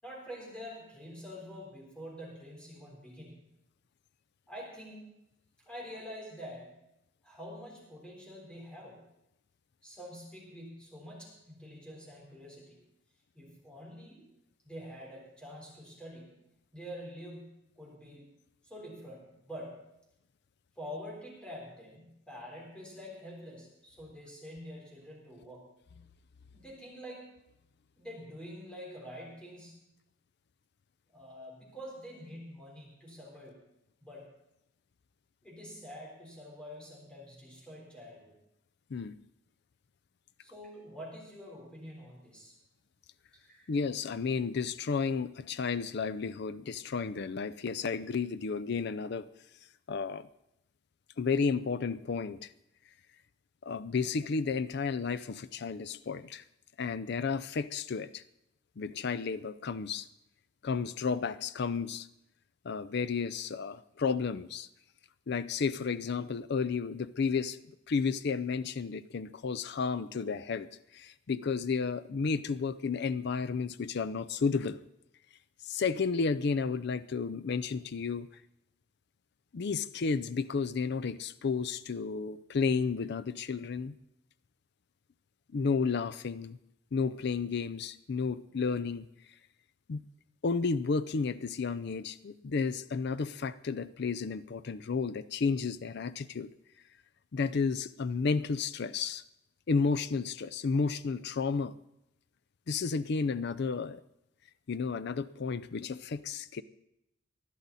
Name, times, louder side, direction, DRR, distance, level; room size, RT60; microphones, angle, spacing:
voice 1, 0.0-3.4 4.5-5.0 5.6-6.8 7.2-9.1 9.8-12.8 13.3-14.3 14.6-16.4 16.7-18.3 18.6-19.8 20.8-25.7 26.5-27.3 28.0-30.0 31.1-33.6 34.0-34.3 35.4-38.4 40.4-42.5 43.3-43.7, equal, 5° left, -3 dB, 4.0 m, -46 dB
voice 2, 43.7-49.3 49.9-50.3 51.2-52.5 53.6-56.4 56.8-58.2 58.8-60.1 60.6-62.1 62.6-64.7 65.3-70.7 70.9-74.8 75.6-78.3 79.5-83.9 85.5-86.6 86.9-89.1 89.9-90.0 90.4-96.5 97.3-99.2 99.7-101.7 102.7-104.0 104.7-106.6, left 5 dB, 55° left, 14 dB, 0.5 m, -32 dB
19.5 x 12.0 x 4.1 m, 0.83 s
head